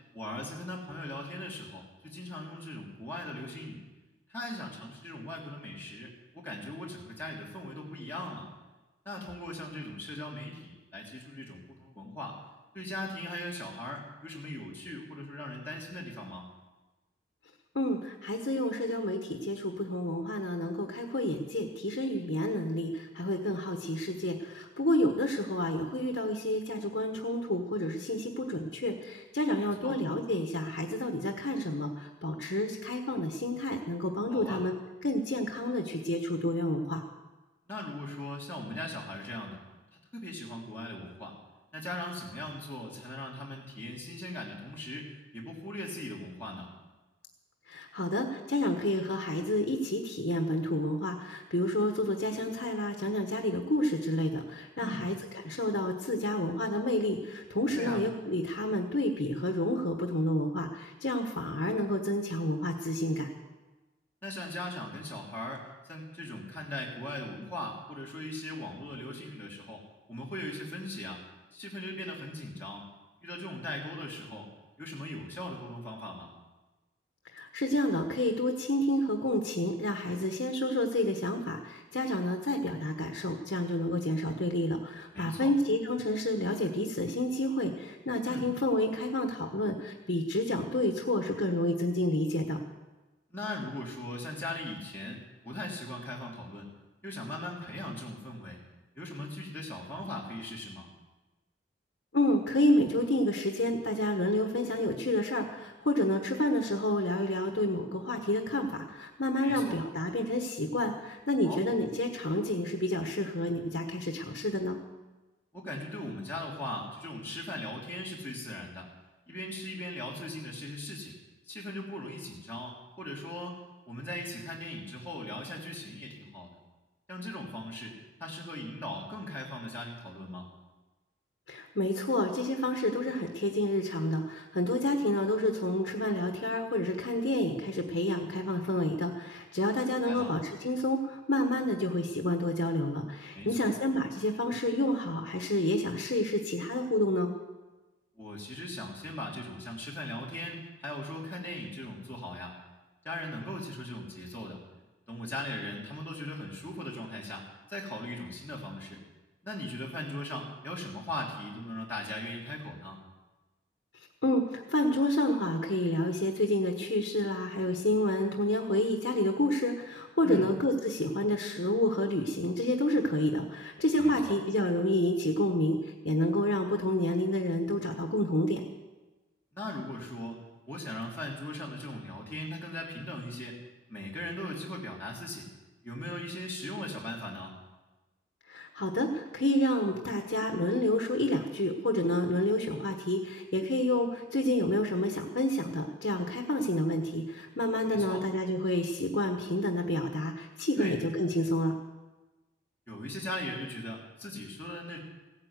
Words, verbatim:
我儿子跟他朋友聊天的时候，就经常用这种国外的流行语，他还想尝试这种外国的美食，我感觉我整个家里的氛围都不一样了。那通过像这种社交媒体来接触这种不同文化，对家庭还有小孩儿有什么有趣或者说让人担心的地方吗？嗯，孩子用社交媒体接触不同文化呢，能够开阔眼界，提升语言能力，还会更好奇世界。不过有的时候啊，也会遇到一些价值观冲突，或者是信息不准确，家长要多没错，了解一下孩子到底在看什么，保持开放的心态，能够帮助他好啊。们更健康的去接触多元文化。那如果说像我们家小孩是这样的，他特别喜欢国外的文化，那家长怎么样做才能让他们体验新鲜感的同时，也不忽略自己的文化呢？好的，家长可以和孩子一起体验本土文化，比如说做做家乡菜啦，讲讲家里的故事之类的，让孩子嗯，感受到自家文化的魅力。同时呢，也对呀、鼓励他们对比和融合不同的文化，这样反而能够增强文化自信感。那像家长跟小孩儿在这种看待国外的文化，或者说一些网络的流行语的时候，我们会有一些分歧啊，气氛就变得很紧张。遇到这种代沟的时候，有什么有效的沟通方法吗？是这样的，可以多倾听和共情，让孩子先说说自己的想法，家长呢再表达感受，这样就能够减少对立了。把分没错，歧当成是了解彼此的新机会，那家庭氛嗯，围开放讨论，比只讲对错是更容易增进理解的。那如果说像家里以前不太习惯开放讨论，又想慢慢培养这种氛围，有什么具体的小方法可以试试吗？嗯，可以每周定一个时间，大家轮流分享有趣的事儿，或者呢，吃饭的时候聊一聊对某个话题的看法，慢慢让表没错，达变成习惯。那你觉得好。哪些场景是比较适合你们家开始尝试的呢？我感觉对我们家的话，就这种吃饭聊天是最自然的，一边吃一边聊最近的这些事情，气氛就不容易紧张。或者说，我们在一起看电影之后聊一下剧情也挺好的。像这种方式，它适合引导更开放的家庭讨论吗？没错，这些方式都是很贴近日常的。很多家庭呢，都是从吃饭聊天儿或者是看电影开始培养开放氛围的。只要大家明白了，能够保持轻松，慢慢的就会习惯多交流了。你想没错。先把这些方式用好，还是也想试一试其他的互动呢？我其实想先把这种像吃饭聊天，还有说看电影这种做好呀，家人能够接受这种节奏的。等我家里的人他们都觉得很舒服的状态下，再考虑一种新的方式。那你觉得饭桌上聊什么话题都能让大家愿意开口呢？嗯，饭桌上的话，可以聊一些最近的趣事啦，还有新闻、童年回忆、家里的故事，或者呢各自喜欢的食物和旅行，这些都是可以的。这些话题比没错。较容易引起共鸣，也能够让不同年龄的人都找到共同点。那如果说我想让饭桌上的这种聊天它更加平等一些，每个人都有机会表达自己，有没有一些实用的小办法呢？好的，可以让大家轮流说一两句，或者呢轮流选话题，也可以用最近有没有什么想分享的这样开放性的问题。慢慢的呢，大没错，家就会习惯平等的表达，气氛也就对，更轻松了。有一些家里人就觉得自己说的那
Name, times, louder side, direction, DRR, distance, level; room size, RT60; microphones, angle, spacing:
voice 1, 0.1-3.8 4.3-8.5 9.0-12.4 12.7-16.4 29.8-29.9 34.3-34.6 37.7-39.6 40.1-41.3 41.7-46.7 54.8-55.1 57.7-58.0 64.2-69.8 70.1-71.2 71.5-72.9 73.2-74.5 74.8-76.3 85.1-85.5 88.3-88.5 93.3-96.7 97.0-98.6 98.9-100.9 109.4-109.8 111.4-111.6 115.5-118.9 119.3-121.1 121.5-123.6 123.9-126.6 127.1-130.5 140.0-140.3 143.3-143.7 148.1-152.5 153.0-154.6 155.1-159.0 159.4-163.0 170.2-170.5 174.0-174.4 179.5-183.6 183.9-185.5 185.8-187.5 197.9-198.2 200.8-201.0 202.9-205.0, left 1 dB, 10° left, -5 dB, 3.3 m, -39 dB
voice 2, 17.7-34.7 35.0-37.0 47.7-55.1 55.4-63.3 77.3-92.6 102.1-114.8 131.5-147.3 164.2-178.6 188.5-201.8, left 1 dB, 75° left, 4 dB, 1.3 m, -29 dB
16.5 x 9.8 x 8.1 m, 1.2 s
head